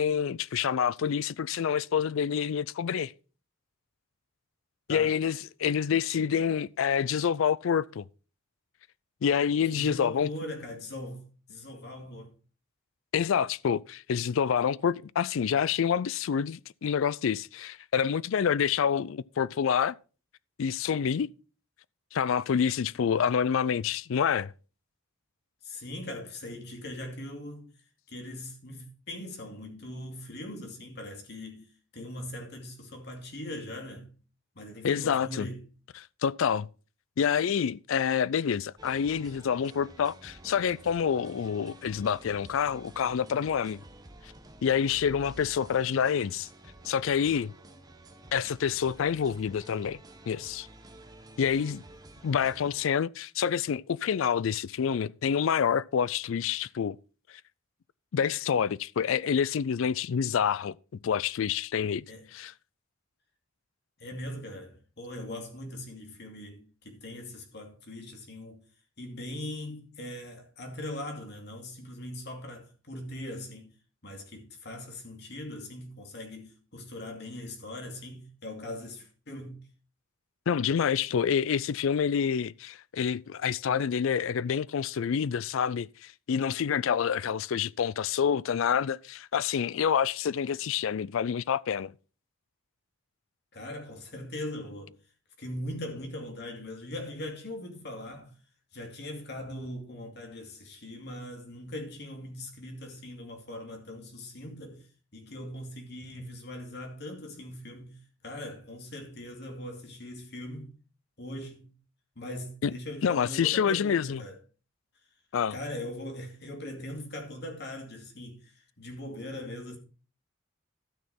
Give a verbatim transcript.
tipo, chamar a polícia, porque senão a esposa dele iria descobrir. E aí Tá. eles, eles decidem é, desovar o corpo. E aí eles Que desovam. loucura, cara, desol- desovar o corpo. Exato, tipo, eles desovaram o corpo. Assim, já achei um absurdo um negócio desse. Era muito melhor deixar o, o corpo lá e sumir, chamar a polícia, tipo, anonimamente, não é? Sim, cara, isso aí indica já que, o, que eles me pensam muito frios, assim, parece que tem uma certa sociopatia já, né? Mas enfim, Exato. continue. Total. E aí, é, beleza. Aí eles resolvem um corpo e tal. Só que aí, como o- o- eles bateram o carro, o carro dá pra Moema. E aí chega uma pessoa pra ajudar eles. Só que aí, essa pessoa tá envolvida também nisso. E aí vai acontecendo. Só que assim, o final desse filme tem o maior plot twist, tipo, da história. Tipo, é- ele é simplesmente bizarro, o plot twist que tem nele. É, é mesmo, cara. Pô, eu gosto muito, assim, de filme que tem esses plot twists, assim, um- e bem é, atrelado, né? Não simplesmente só pra, por ter, assim, mas que faça sentido, assim, que consegue costurar bem a história, assim. É o caso desse filme. Não, demais, tipo, e- esse filme, ele, ele, a história dele é, é bem construída, sabe? E não fica aquela, aquelas coisas de ponta solta, nada. Assim, eu acho que você tem que assistir, amigo, vale muito a pena. Cara, com certeza, eu vou- fiquei muita, muita vontade mesmo. Já, já tinha ouvido falar, já tinha ficado com vontade de assistir, mas nunca tinham me descrito assim de uma forma tão sucinta e que eu consegui visualizar tanto assim o filme. Cara, com certeza eu vou assistir esse filme hoje. Mas E- deixa eu te Não, fazer uma assiste outra hoje pergunta, mesmo. cara. Ah, Cara, eu vou, eu pretendo ficar toda tarde assim, de bobeira mesmo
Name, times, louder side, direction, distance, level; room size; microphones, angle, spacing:
voice 1, 0.0-3.1 4.9-8.0 9.2-10.3 13.1-20.0 20.6-21.3 22.1-24.5 34.8-35.5 36.2-36.7 37.2-43.8 44.6-46.5 46.8-47.5 48.3-50.0 50.3-50.7 51.4-51.8 52.2-57.0 58.1-60.7 61.0-62.0 62.3-62.5 80.5-91.9 112.6-112.7 113.0-114.2 115.3-115.6, left 7 dB, 65° left, 0.4 m, -27 dB
voice 2, 9.7-12.3 25.6-27.7 28.1-31.7 31.9-34.1 34.5-35.7 62.1-62.3 64.0-68.6 69.0-73.7 74.0-79.6 93.5-94.9 95.4-98.3 98.7-104.9 105.1-110.7 111.2-111.7 112.2-114.4 115.5-119.8, left 1 dB, 50° left, 2.5 m, -40 dB
sound 1, 38.8-52.9, right 1 dB, 20° right, 1.0 m, -51 dB
12.5 x 6.5 x 4.3 m
head